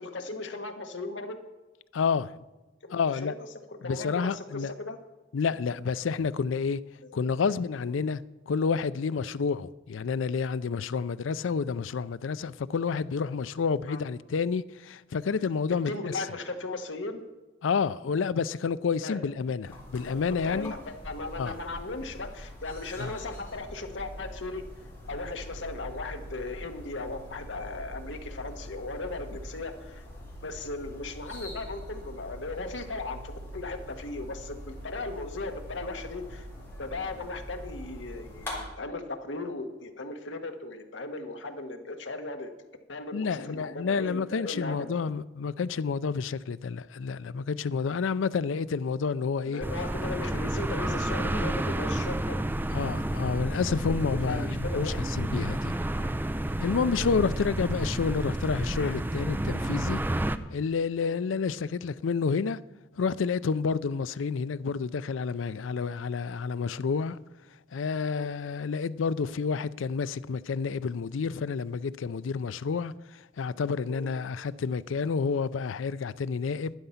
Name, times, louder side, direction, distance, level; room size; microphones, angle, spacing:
voice 1, 0.0-1.4 2.8-3.5 3.8-5.0 7.0-7.1 7.8-8.0 13.9-14.0 15.9-17.2 19.0-19.2 20.0-24.6 25.1-30.0 30.4-36.5 36.8-42.5 42.9-44.9 49.4-52.5 53.4-53.6 54.3-54.9 55.9-56.2 57.0-57.1 58.7-59.0 61.0-61.2 68.1-68.3 73.9-74.1, left 2 dB, 70° left, 1.4 m, -37 dB
voice 2, 1.9-2.4 2.9-3.3 3.8-4.7 5.3-6.8 7.1-8.2 8.5-15.9 17.6-20.7 21.4-21.6 23.0-23.1 43.1-49.6 52.7-55.8 56.6-60.0 60.5-62.6 63.0-67.2 67.7-72.9 73.4-76.7, left 5 dB, 90° left, 0.4 m, -29 dB
sound 1, 19.6-38.5, equal, 10° left, 4.1 m, -43 dB
sound 2, 49.6-60.4, right 1 dB, 10° right, 0.4 m, -30 dB
11.5 x 10.5 x 5.7 m
head